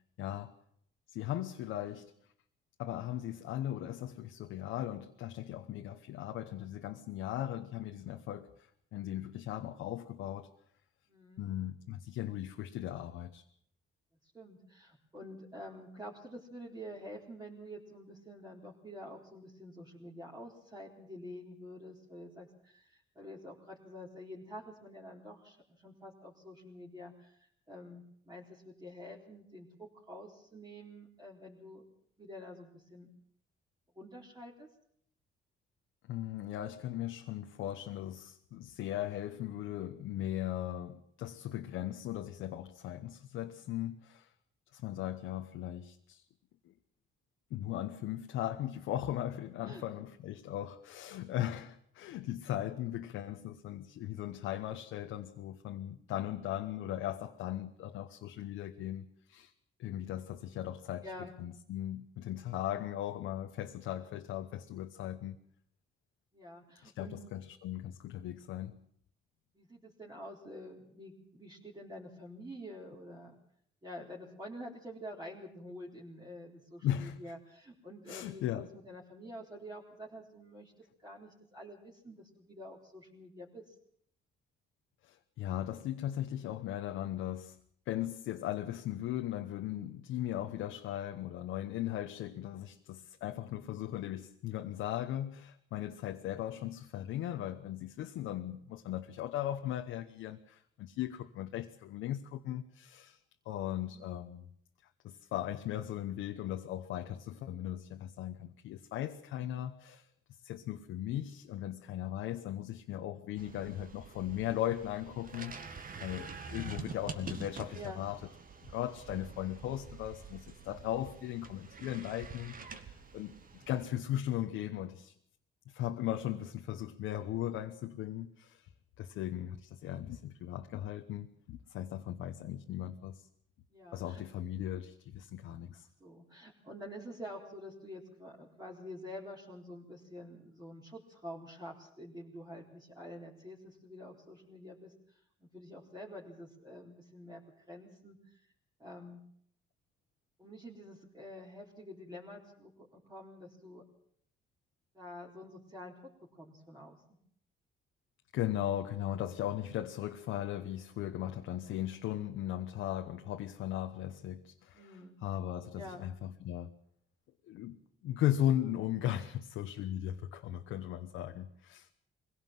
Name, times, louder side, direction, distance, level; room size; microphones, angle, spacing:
voice 1, 0.2-0.5 1.1-2.1 2.8-10.5 11.4-13.4 36.1-44.3 44.7-46.2 46.6-46.7 47.5-59.5 59.8-65.4 66.8-68.8 76.8-77.3 78.1-78.7 85.0-87.6 87.9-103.2 103.4-104.4 105.0-110.1 110.4-115.6 116.0-118.2 118.6-125.1 125.7-128.7 129.0-133.3 133.9-135.9 158.3-164.8 165.2-166.7 167.5-167.8 168.0-171.9, left 12 dB, 90° left, 1.1 m, -38 dB
voice 2, 11.1-11.5 14.2-31.8 32.2-33.1 33.9-34.7 49.6-49.8 60.0-60.3 61.0-61.3 66.3-67.2 69.5-73.4 73.8-83.7 117.7-118.0 133.7-134.2 136.0-148.4 148.8-149.2 150.4-153.8 154.9-157.0 164.7-165.2 165.7-166.0, equal, 20° right, 4.1 m, -48 dB
sound 1, 113.4-123.9, right 5 dB, 45° right, 2.1 m, -47 dB
22.5 x 17.0 x 7.7 m
cardioid pair, 90°, 20 cm